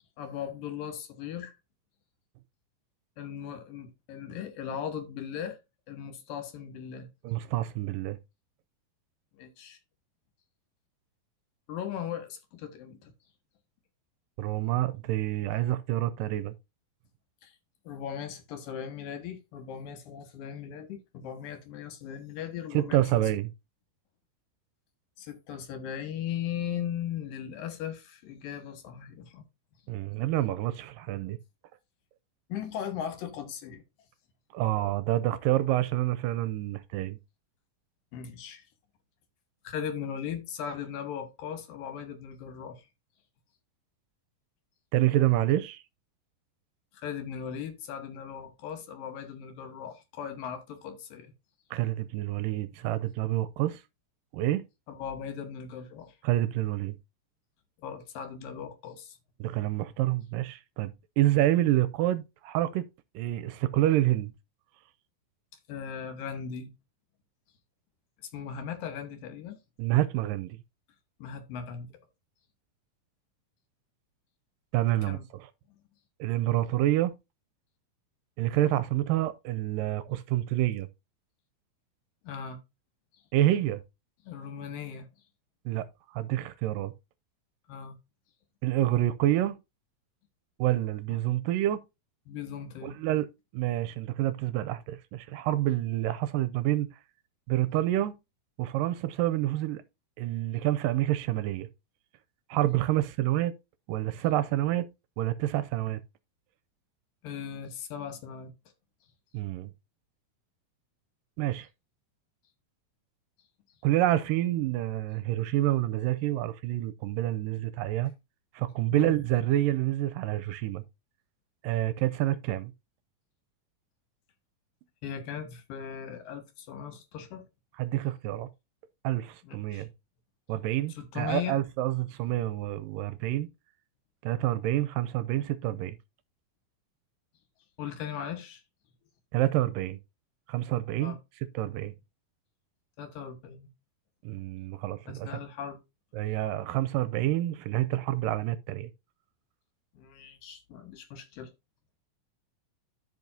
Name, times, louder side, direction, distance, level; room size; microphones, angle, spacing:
voice 1, 0.2-1.5 3.2-5.6 5.9-7.1 9.3-9.8 11.7-13.1 17.4-17.6 17.8-23.0 25.2-29.4 32.5-33.8 38.1-38.7 39.6-42.9 46.9-51.3 54.9-56.2 57.8-59.2 65.7-66.7 68.3-69.6 71.2-71.9 75.1-75.2 82.2-82.6 84.2-85.1 87.7-88.0 91.1-91.2 92.3-93.0 107.2-108.5 118.9-119.1 125.0-127.4 129.4-129.9 130.9-131.6 137.8-138.6 141.0-141.2 143.0-143.7 145.1-145.8 149.9-151.5, left 8 dB, 75° left, 3.1 m, -38 dB
voice 2, 7.2-8.2 14.4-16.5 22.7-23.5 29.9-31.4 34.5-37.2 44.9-45.8 51.7-53.8 54.3-54.7 56.2-57.0 59.4-62.9 63.2-64.3 69.8-70.6 74.7-75.2 76.2-77.2 78.4-80.9 83.3-83.8 85.7-85.9 86.1-86.9 88.6-89.6 90.6-91.8 92.8-93.3 93.5-96.9 97.5-98.1 98.6-99.8 100.2-101.7 102.5-103.6 103.9-106.0 109.3-109.7 111.4-111.7 113.8-118.1 118.5-120.8 121.6-122.7 127.8-128.5 129.0-129.9 130.5-133.5 134.2-136.0 139.3-140.0 140.5-141.2 141.6-141.9 144.2-145.4 146.1-148.9, right 14 dB, 80° right, 2.1 m, -28 dB
13.5 x 5.3 x 2.6 m
omnidirectional pair, 4.1 m